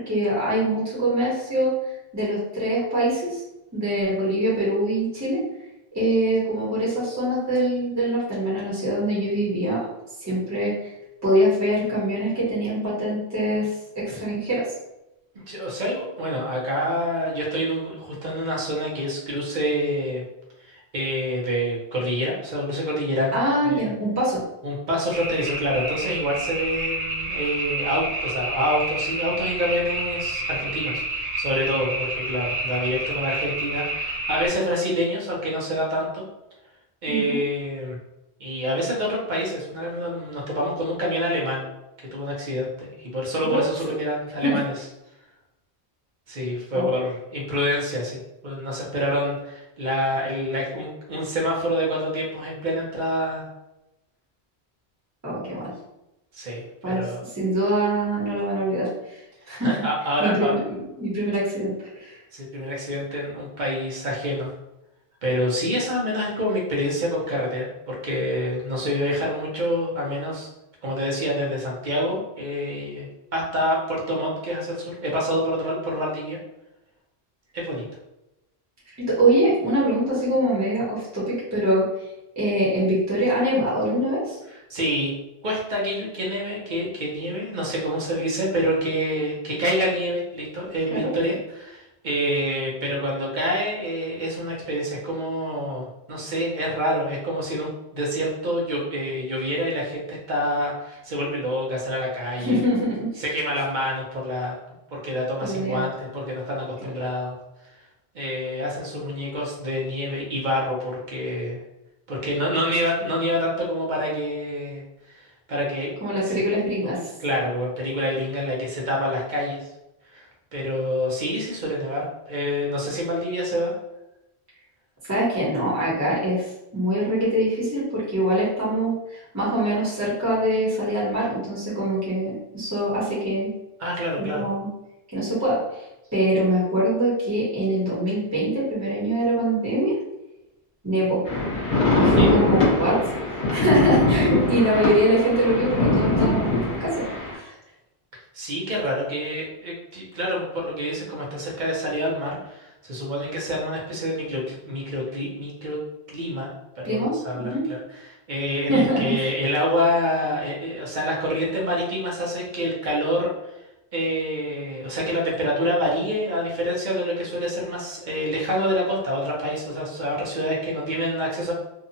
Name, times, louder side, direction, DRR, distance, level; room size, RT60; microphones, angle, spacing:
voice 1, 0.1-1.7 2.1-3.4 3.7-5.4 5.9-9.8 10.2-10.7 11.2-14.7 23.3-24.4 37.1-37.4 43.4-43.6 44.4-44.6 46.7-46.9 55.2-55.7 56.8-57.1 57.3-59.2 59.5-59.8 60.2-62.2 79.0-81.9 82.4-84.4 90.9-91.1 102.4-103.2 105.4-105.9 116.0-117.0 125.0-133.5 134.2-134.7 135.1-135.6 136.1-139.9 140.8-141.2 142.0-143.0 143.5-147.1 147.3-147.5 156.8-157.1 157.4-157.6 158.7-159.3, right 1 dB, 15° right, -7 dB, 0.8 m, -23 dB
voice 2, 15.4-20.2 20.6-23.4 23.7-23.8 24.6-36.3 37.0-38.0 38.4-41.6 42.0-44.7 46.3-53.5 56.3-57.2 59.6-60.5 62.3-64.5 65.2-70.5 70.8-76.4 77.5-77.8 84.5-85.1 85.4-102.6 103.2-104.5 104.9-107.4 107.7-107.8 108.1-111.6 112.1-115.9 117.2-119.7 120.1-123.8 133.8-134.5 142.2-142.3 144.3-144.4 148.3-155.8 156.1-163.6 163.9-171.5, equal, 50° right, -3 dB, 0.8 m, -27 dB
sound 1, 25.1-34.5, right 2 dB, 85° right, 1.0 m, -29 dB
sound 2, 141.3-147.3, left 2 dB, 50° left, 1.1 m, -21 dB
2.7 x 2.2 x 2.6 m, 0.91 s
omnidirectional pair, 1.1 m